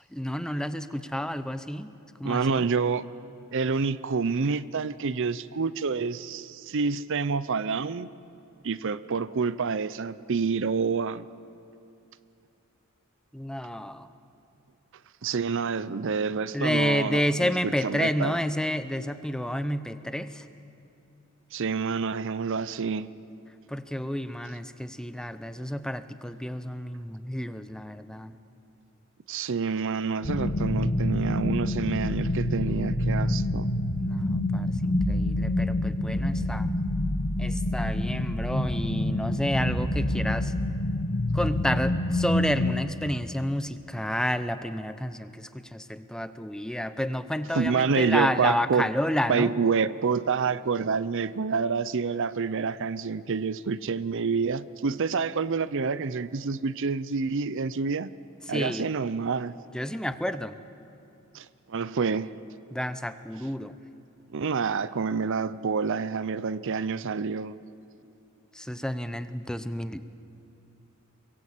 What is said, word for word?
No, no las has escuchado, algo así. Es como Mano, así. yo, el único metal que yo escucho es System of a Down y fue por culpa de esa piroa. No. Sí, no, de, de resto De, no, de no ese M P escucho tres, ¿no? metal. Ese, de esa piroa M P tres. Sí, mano, dejémoslo así. Porque, uy, man, es que sí, la verdad, esos aparaticos viejos son muy malos, la verdad. Sí, mano, hace rato no tenía uno ese medallón que tenía, qué asco. No, parce, increíble, pero pues bueno, está, está bien, bro, y no sé, algo que quieras contar sobre alguna experiencia musical, la primera canción que escuchaste en toda tu vida. Pues no cuenta obviamente Mano, la, la Bacalola, ¿no? Hueputas acordarme cuál habrá sido la primera canción que yo escuché en mi vida. ¿Usted sabe cuál fue la primera canción que usted escuchó en, sí, en su vida? Sí. Hágase nomás. Yo sí me acuerdo. ¿Cuál fue? Danza Kuduro. Ah, cómeme las bolas, esa mierda, ¿en qué año salió? Eso salió en el dos mil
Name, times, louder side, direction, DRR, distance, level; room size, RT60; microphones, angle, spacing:
voice 1, 0.1-1.9 2.2-2.6 13.3-14.1 16.5-20.5 23.7-28.3 34.0-36.7 37.4-40.5 41.3-49.5 58.5-58.9 59.7-60.5 62.7-63.8 68.5-70.0, equal, 5° left, 11 dB, 0.7 m, -30 dB
voice 2, 2.2-3.0 3.5-8.1 8.6-11.3 15.2-18.4 21.5-23.1 29.3-33.7 47.5-48.9 49.3-58.1 58.5-59.5 61.3-62.3 64.3-67.6, right 5 dB, 60° right, 16 dB, 0.6 m, -28 dB
sound 1, 30.2-42.7, left 1 dB, 55° left, 1.6 m, -27 dB
23.0 x 21.5 x 8.3 m, 2.7 s
head